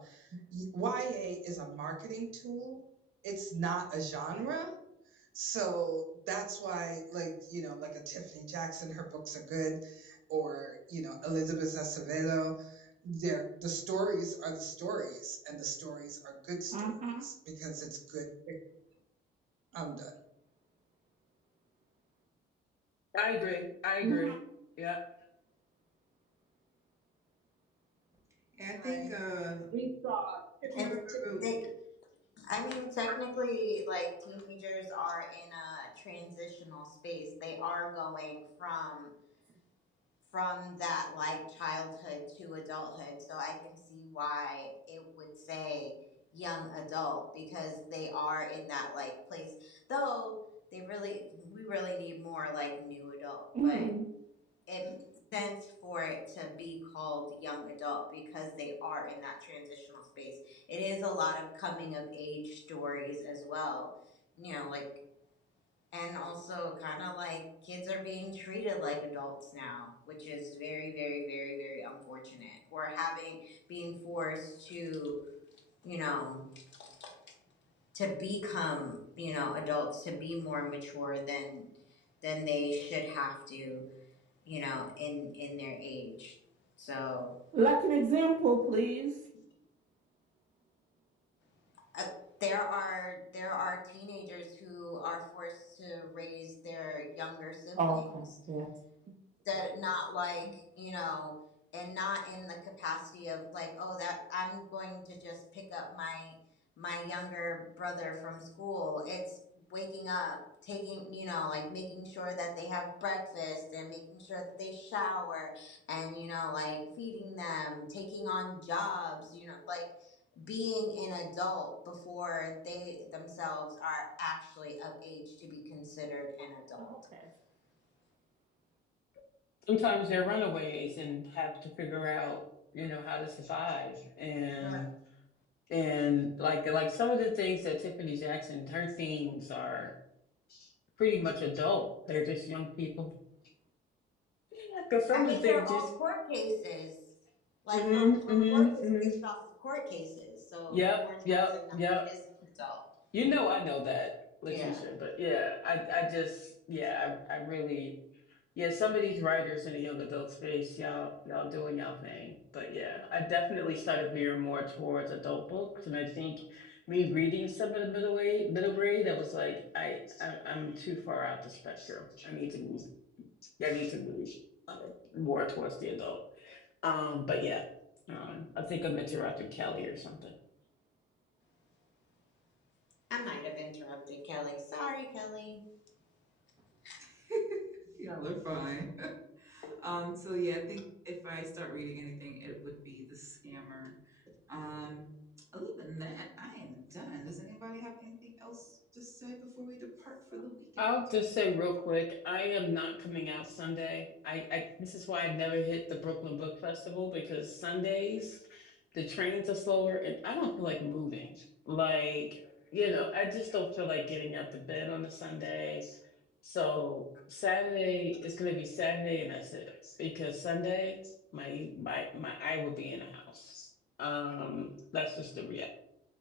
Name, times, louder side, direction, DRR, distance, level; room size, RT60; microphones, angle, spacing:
voice 1, 0.0-2.8 3.2-4.7 5.3-16.9 17.2-18.5 19.7-20.1 28.8-29.1 29.7-30.7 31.4-31.5, right 4 dB, 80° right, 4 dB, 0.7 m, -37 dB
voice 2, 16.7-17.2 24.0-24.3 53.5-54.0 87.5-89.1 97.8-98.7 126.8-127.3, right 4 dB, 40° right, 0 dB, 0.4 m, -30 dB
voice 3, 23.1-24.3 24.8-25.0 129.7-132.4 132.7-134.9 135.7-139.9 140.5-140.7 141.0-143.1 144.5-145.8 147.7-149.1 150.7-152.0 153.1-154.1 154.4-157.9 158.6-172.8 173.6-174.4 174.7-177.6 178.1-180.3 200.8-212.4 212.7-216.0 216.4-217.0 217.3-223.7 224.0-225.7, left 5 dB, 50° left, 4 dB, 0.4 m, -34 dB
voice 4, 28.6-29.7 30.7-31.4 187.0-187.6 187.9-189.1 189.4-195.1 195.5-200.8, right 1 dB, 15° right, -1 dB, 0.8 m, -42 dB
voice 5, 32.4-39.1 40.3-45.9 46.3-50.3 50.7-53.9 54.7-55.0 55.3-63.9 64.4-64.9 65.9-75.2 75.8-77.1 77.9-81.7 82.2-83.8 84.5-86.4 86.8-87.3 89.3-89.4 91.9-92.1 92.4-98.0 99.5-101.3 101.7-106.3 106.8-109.4 109.7-126.9 134.6-134.8 145.1-146.9 147.6-151.2 151.5-151.6 152.1-152.2 152.5-152.8 154.5-154.8 173.7-173.9 183.1-185.6 186.8-187.0 189.6-189.7, left 3 dB, 70° left, 2 dB, 0.8 m, -38 dB
2.9 x 2.2 x 3.1 m, 0.79 s
cardioid pair, 90°, 20 cm